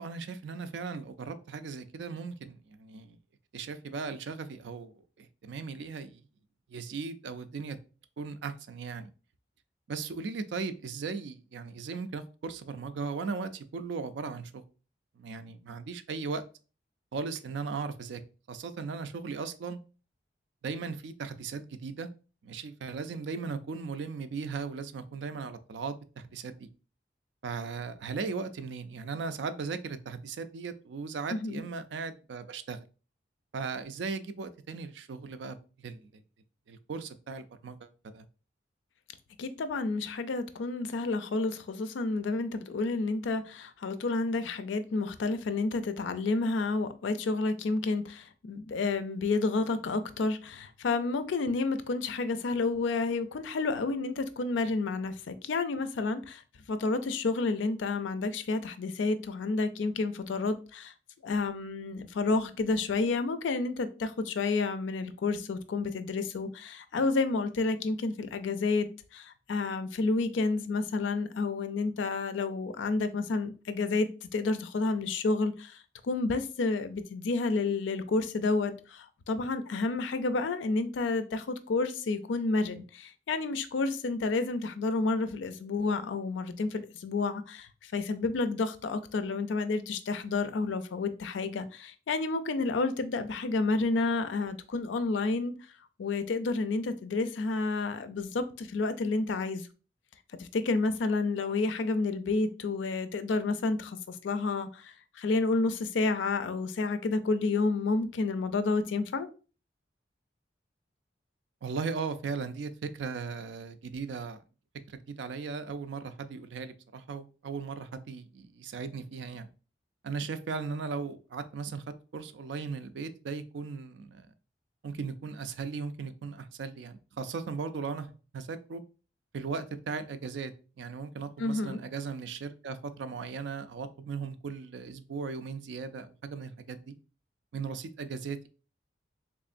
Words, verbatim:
وأنا شايف إن أنا فعلًا لو جرّبت حاجة زي كده ممكن يعني اكتشافي بقى لشغفي أو اهتمامي ليها ي يزيد أو الدنيا تكون أحسن يعني. بس قولي لي طيب إزاي يعني إزاي ممكن آخُد كورس برمجة وأنا وقتي كُلّه عبارة عن شُغل؟ يعني ما عنديش أي وقت خالص لإن أنا أعرف أذاكر، خاصةً إن أنا شُغلي أصلًا دايمًا فيه تحديثات جديدة ماشي، فلازم دايمًا أكون مُلِم بيها ولازم أكون دايمًا على اطلاعات بالتحديثات دي. فهالاقي وقت منين؟ يعني أنا ساعات باذاكر التحديثات ديّة، وساعات يا اهم. إمّا قاعد ب باشتغل، فإزاي أجيب وقت تاني للشغل بقى لل لل لل للcourse بتاع البرمجة ده؟ أكيد طبعًا مش حاجة هتكون سهلة خالص، خصوصًا ما دام أنت بتقول إن أنت على طول عندك حاجات مختلفة إن أنت تتعلمها، وأوقات شغلك يمكن ب آآ بيضغطك أكتر، فممكن إن هي ما تكونش حاجة سهلة، وهيكون حلو أوي إن أنت تكون مرن مع نفسك، يعني مثلًا في فترات الشغل اللي أنت ما عندكش فيها تحديثات، وعندك يمكن فترات ف آمم فراغ كده شوية، ممكن إن أنت تاخد شوية من الcourse وتكون بتدرسه، أو زي ما قُلت لك يمكن في الأجازات آآ في الweekends مثلًا، أو إن أنت لو عندك مثلًا أجازات تقدر تاخدها من الشغل، تكون بس بتدّيها لل للcourse دوّة. وطبعًا أهم حاجة بقى إن أنت تاخد course يكون مَرِن، يعني مش course أنت لازم تحضره مرّة في الأسبوع أو مرّتين في الأسبوع، فيسبب لك ضغط أكتر لو أنت ما قدرتش تحضر أو لو فوّتّ حاجة. يعني ممكن الأول تبدأ بحاجة مَرِنة آآ تكون online وتقدر إن أنت تدرسها بالضبط في الوقت اللي أنت عايزه. فتفتكر مثلًا لو هي حاجة من البيت وتقدر مثلًا تخصص لها خلّينا نقول نُص ساعة أو ساعة كده كل يوم، ممكن الموضوع دوّة ينفع؟ والله آه، فعلًا ديّة فكرة جديدة، فكرة جديدة عليّا، أول مرّة حد يقولها لي بصراحة، وأول مرّة حد ي يساعدني فيها يعني. أنا شايف فعلًا إن أنا لو قعدت مثلًا خدت course online من البيت ده يكون ممكن يكون أسهل لي، ممكن يكون أحسن لي يعني، خاصةً برضه لو أنا هاذاكره في الوقت بتاع الأجازات، يعني ممكن أطلب اهم. مثلًا أجازة من الشركة فترة معيّنة أو أطلب منهم كل أسبوع يومين زيادة أو حاجة من الحاجات دي، من رصيد أجازاتي.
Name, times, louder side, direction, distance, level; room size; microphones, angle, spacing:
voice 1, 0.0-3.2 3.5-6.2 6.7-7.8 8.2-9.1 9.9-14.6 15.2-16.4 17.1-18.2 18.5-19.8 20.6-22.1 22.4-26.7 27.4-32.8 33.5-36.2 36.7-38.3 111.6-114.4 114.9-119.5 120.0-121.8 122.1-124.3 124.8-128.8 129.3-136.9 137.5-138.5, right 5 dB, 75° right, 0.4 m, -37 dB
voice 2, 31.3-31.6 39.4-56.4 56.7-60.9 61.2-75.8 76.0-95.5 96.0-99.7 100.4-109.3 131.4-131.8, left 3 dB, 80° left, 0.4 m, -30 dB
3.5 x 3.1 x 2.5 m
head